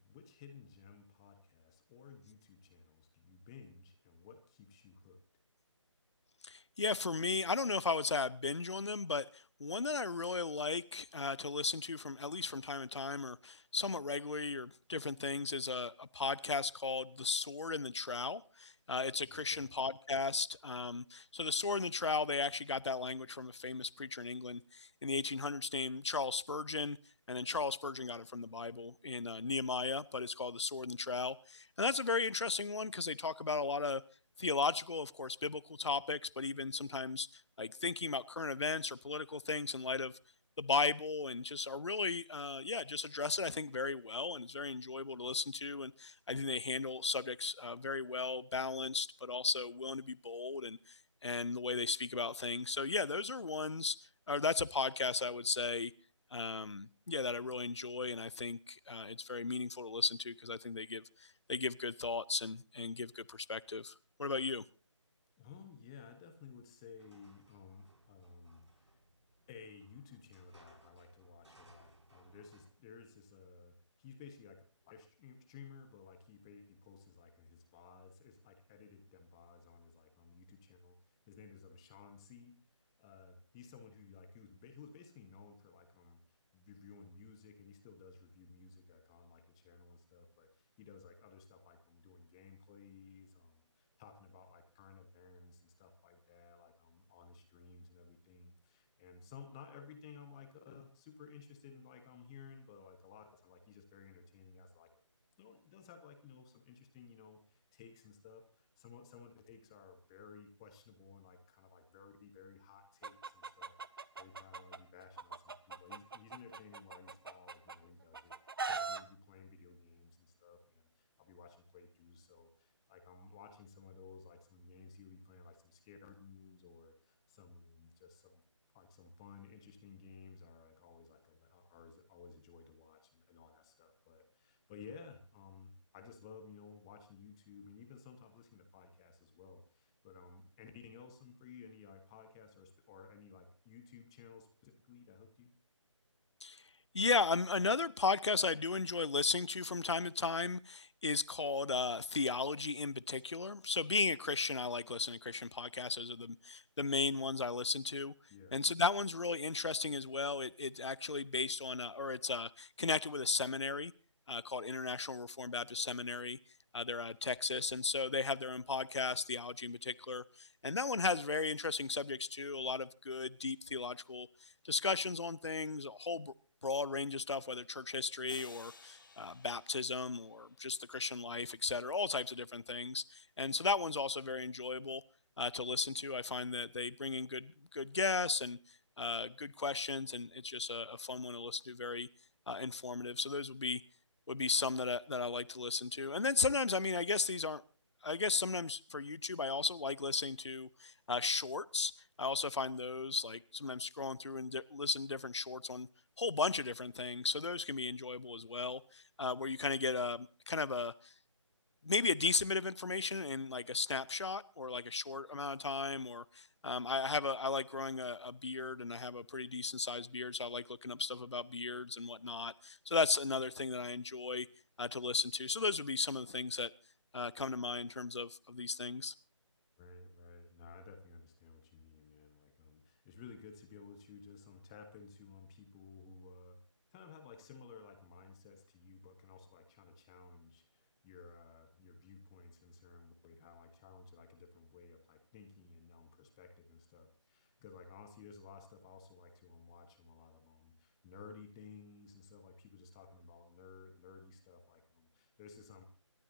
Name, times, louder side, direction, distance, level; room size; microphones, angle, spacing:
voice 1, 0.0-5.2 19.2-19.7 65.4-69.0 69.5-81.0 81.2-82.5 83.0-86.2 86.5-104.9 105.4-113.8 114.2-118.4 118.7-128.4 128.7-145.5 158.3-158.6 229.8-236.6 236.9-255.8, left 5 dB, 10° left, 0.9 m, -56 dB
voice 2, 6.4-27.0 27.3-34.0 34.4-40.1 40.6-54.0 54.3-55.9 56.3-64.6 146.4-146.6 146.9-158.1 158.5-163.9 164.3-166.4 166.7-176.3 176.6-185.0 185.4-192.1 192.5-193.8 194.3-197.6 198.0-201.9 202.2-205.9 206.2-211.1 211.8-224.5 224.8-226.7 227.1-229.1, left 4 dB, 60° left, 0.6 m, -36 dB
sound 1, 67.0-72.7, right 1 dB, 65° right, 6.1 m, -65 dB
Chicken rooster, 113.0-114.8 115.2-117.8 118.1-119.0, right 4 dB, 45° right, 1.1 m, -41 dB
sound 2, 178.3-180.9, left 4 dB, 40° left, 1.7 m, -57 dB
28.0 x 12.5 x 2.7 m
figure-of-eight pair, 155°, 16 cm